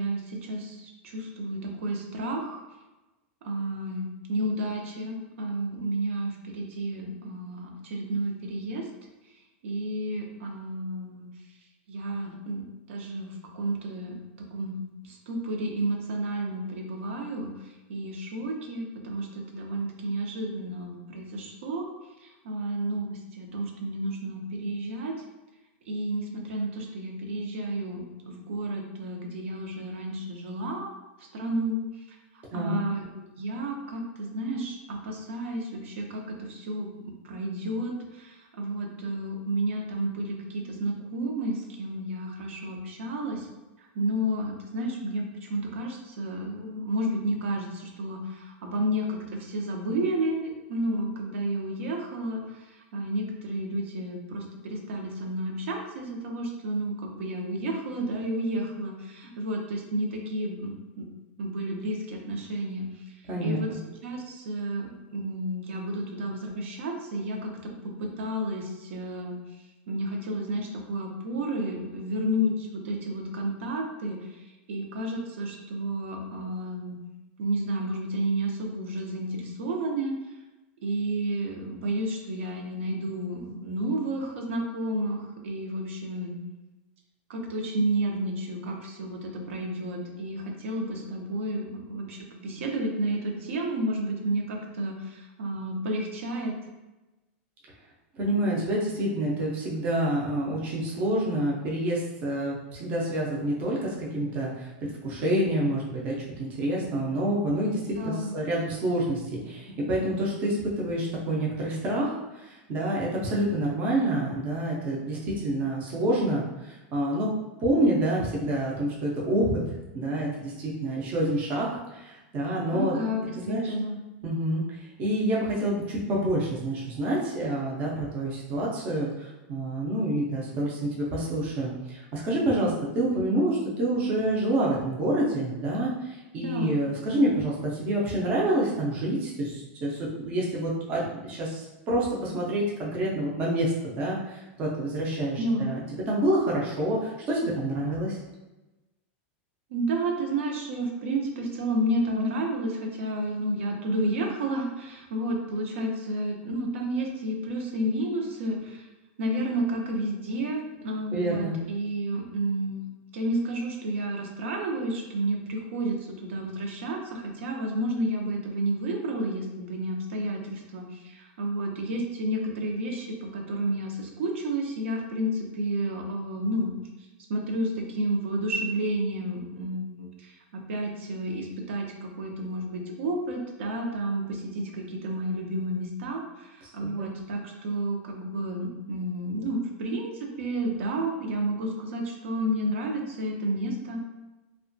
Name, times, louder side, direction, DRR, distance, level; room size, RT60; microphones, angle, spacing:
voice 1, 0.0-2.6 3.4-8.8 9.6-11.3 11.9-14.8 15.0-21.9 22.4-25.1 25.9-30.9 31.3-31.8 32.1-32.2 32.5-33.1 33.4-43.5 43.9-52.6 52.9-60.7 61.0-61.1 61.4-62.9 63.4-63.7 64.0-69.4 69.9-74.2 74.7-77.0 77.4-80.1 80.8-86.4 87.3-96.5 108.0-108.3 122.7-124.0 136.4-136.8 145.4-145.7 149.7-158.8 159.2-162.9 163.1-176.7 177.3-194.0, right 1 dB, 75° right, 1 dB, 0.5 m, -31 dB
voice 2, 63.3-63.8 98.2-112.2 112.7-117.3 117.6-119.6 119.9-121.7 121.9-122.9 123.4-123.7 124.2-124.6 125.0-148.2 161.1-161.6 186.8-187.1, right 1 dB, 20° right, -3 dB, 0.4 m, -27 dB
2.8 x 2.2 x 2.5 m, 1.1 s
supercardioid pair, 180°, 7 cm